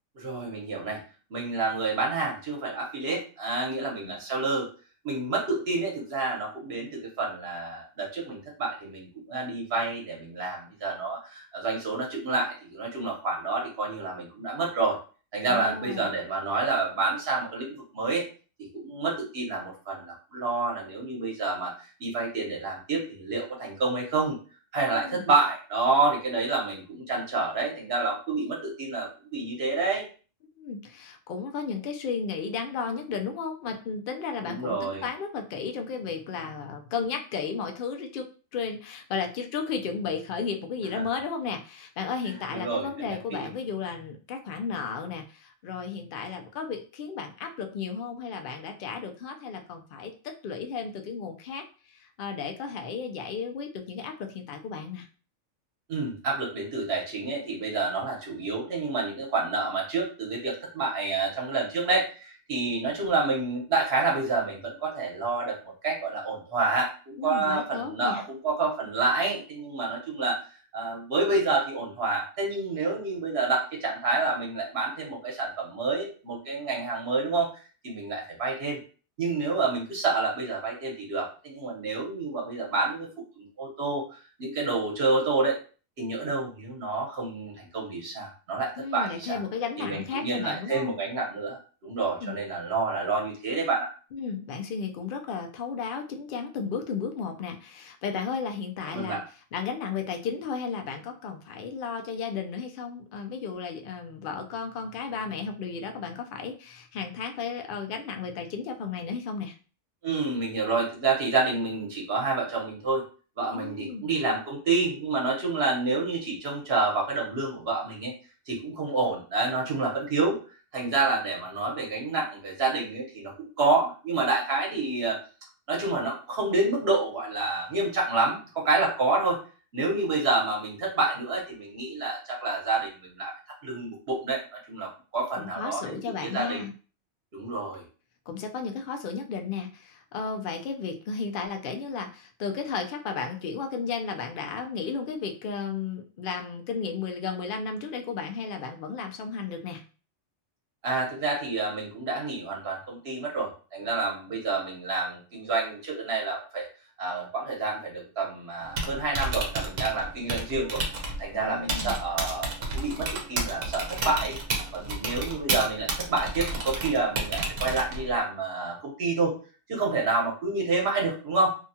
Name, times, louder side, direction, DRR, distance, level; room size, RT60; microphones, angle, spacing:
voice 1, 0.2-1.0 1.3-4.7 5.0-15.0 15.3-18.2 18.6-21.7 22.0-24.4 24.7-30.1 34.4-35.1 42.2-43.5 55.9-70.4 70.7-77.5 77.8-78.8 79.2-83.1 83.4-84.0 84.4-85.6 86.0-89.4 89.8-93.9 98.9-99.2 110.0-113.0 113.4-118.1 118.5-120.4 120.7-125.2 125.7-129.4 129.7-133.3 133.6-134.4 134.7-136.6 137.3-137.8 150.8-156.7 157.0-160.8 161.2-162.5 162.7-164.4 164.7-169.3 169.7-171.6, right 3 dB, 55° right, -2 dB, 1.2 m, -28 dB
voice 2, 3.7-4.2 15.4-16.2 24.8-25.3 30.6-55.1 67.2-68.2 88.8-91.0 92.2-92.4 94.1-99.2 99.5-109.6 113.5-114.1 135.4-136.7 138.3-149.8 161.3-162.0, left 5 dB, 60° left, 4 dB, 0.6 m, -34 dB
Typing, 158.6-168.2, right 2 dB, 80° right, 1.0 m, -32 dB
2.8 x 2.3 x 2.7 m, 0.37 s
omnidirectional pair, 1.3 m